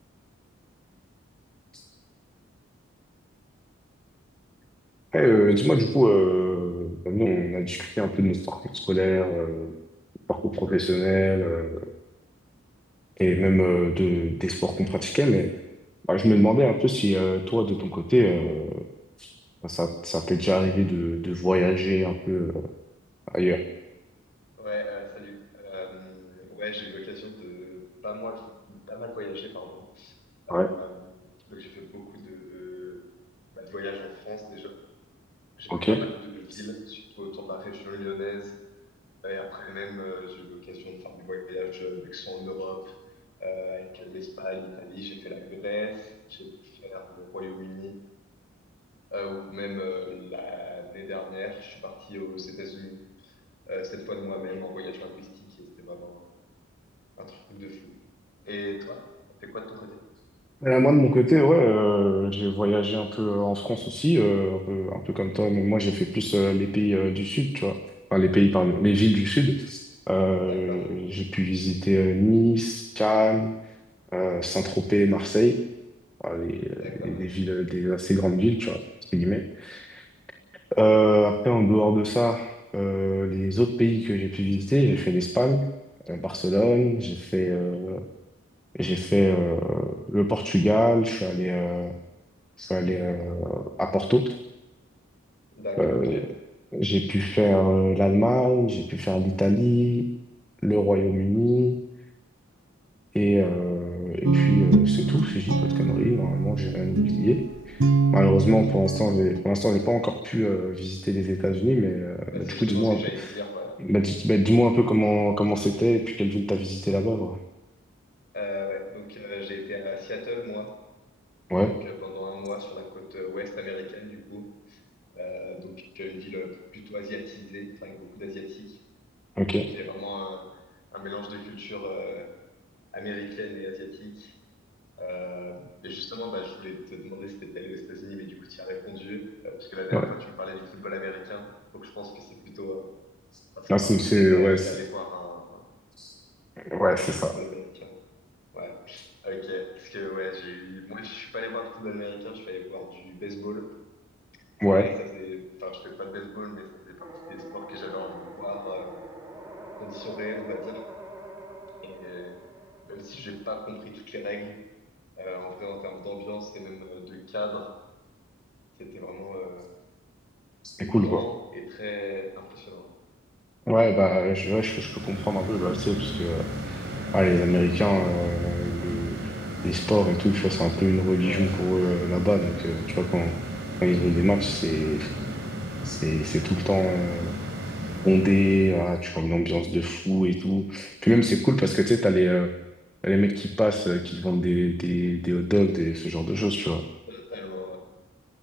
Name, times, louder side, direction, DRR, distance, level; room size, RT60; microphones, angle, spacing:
voice 1, 5.1-9.7 10.3-11.8 13.2-15.5 16.1-18.8 19.2-19.3 19.6-22.6 23.3-23.6 30.5-30.7 35.7-36.0 36.5-36.6 60.6-67.8 68.1-73.5 74.1-75.6 76.2-78.8 79.1-80.0 80.7-85.7 86.1-88.0 88.7-91.9 92.6-94.3 95.8-96.2 96.7-100.1 100.6-101.8 103.1-107.4 107.7-113.3 113.8-117.4 121.5-121.8 129.4-129.7 139.9-140.0 143.7-144.7 146.0-146.1 146.7-147.3 154.6-154.9 170.6-171.2 173.7-176.9 177.1-179.3 179.6-183.3 183.8-185.1 185.8-187.3 188.0-192.5 193.0-196.8, equal, 5° left, 3 dB, 1.6 m, -23 dB
voice 2, 24.6-30.1 30.5-33.0 33.6-34.8 35.6-38.6 39.2-42.9 43.4-47.9 49.1-53.0 53.2-53.3 53.7-56.3 57.2-57.9 58.4-59.1 59.4-60.0 70.4-70.9 76.7-77.2 95.6-96.3 108.4-108.5 112.3-113.8 118.3-120.7 121.6-124.8 125.1-128.8 129.6-130.5 130.9-132.3 132.9-134.3 135.0-141.5 141.7-142.9 143.6-145.6 146.8-148.0 148.5-153.7 154.7-159.0 159.8-160.8 161.8-162.4 162.9-164.6 165.2-167.7 168.8-169.7 170.8-172.9 181.2-181.6 197.1-197.8, left 2 dB, 45° left, 5 dB, 5.2 m, -37 dB
Guitar, 104.2-109.4, right 3 dB, 75° right, 1.2 m, -23 dB
Quirky digital sound, 157.0-163.9, right 1 dB, 15° right, 5.0 m, -44 dB
sound 1, 174.4-189.0, equal, 55° right, 5.4 m, -34 dB
20.5 x 16.5 x 9.3 m, 1.0 s
head